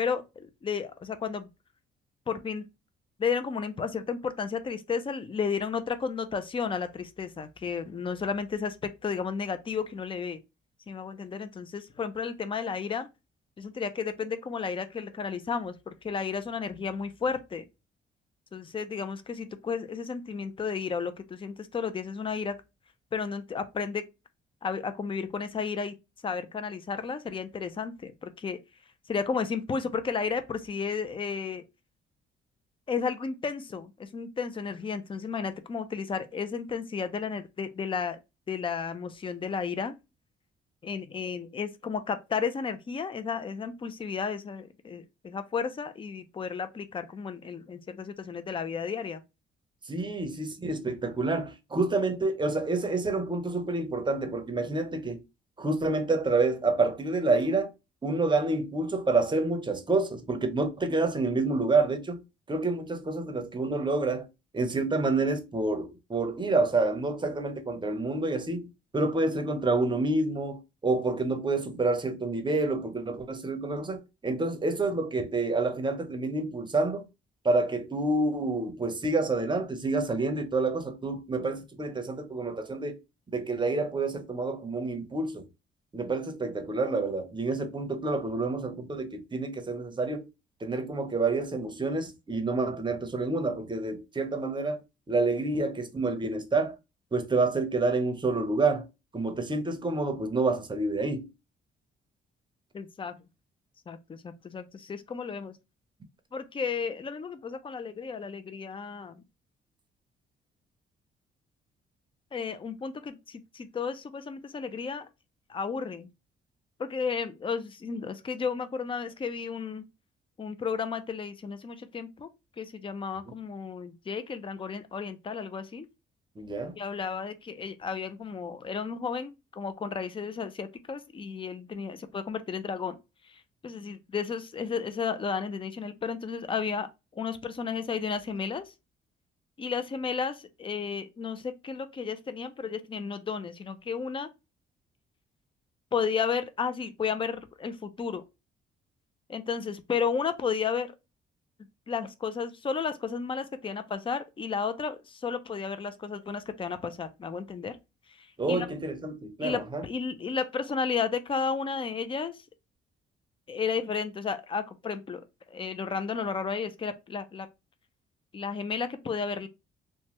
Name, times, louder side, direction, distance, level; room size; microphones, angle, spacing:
voice 1, 0.0-1.5 2.3-2.7 3.2-10.4 10.9-13.1 13.6-17.6 18.5-22.6 23.1-24.0 24.6-25.9 26.2-28.6 29.1-31.6 32.9-38.2 38.5-39.9 40.8-49.2 50.0-50.1 102.7-103.2 103.9-105.6 106.3-109.2 112.3-115.1 115.5-116.1 116.8-119.8 120.4-122.3 122.6-125.9 126.8-133.0 133.3-136.9 137.2-138.6 139.6-144.3 145.9-148.2 149.3-150.9 151.9-157.8 158.2-158.7 159.4-162.4 163.5-165.2 165.5-167.5 168.3-169.5, left 6 dB, 25° left, 0.5 m, -33 dB
voice 2, 49.9-55.2 55.6-57.7 58.0-62.2 62.5-64.3 64.5-68.7 68.9-77.0 77.4-83.0 83.3-85.5 85.9-90.3 90.6-94.8 95.1-96.7 97.1-98.9 99.1-101.3 123.3-123.4 126.4-126.8 158.4-159.8, right 3 dB, 25° right, 0.7 m, -28 dB
3.0 x 2.2 x 2.9 m
cardioid pair, 90°, 20 cm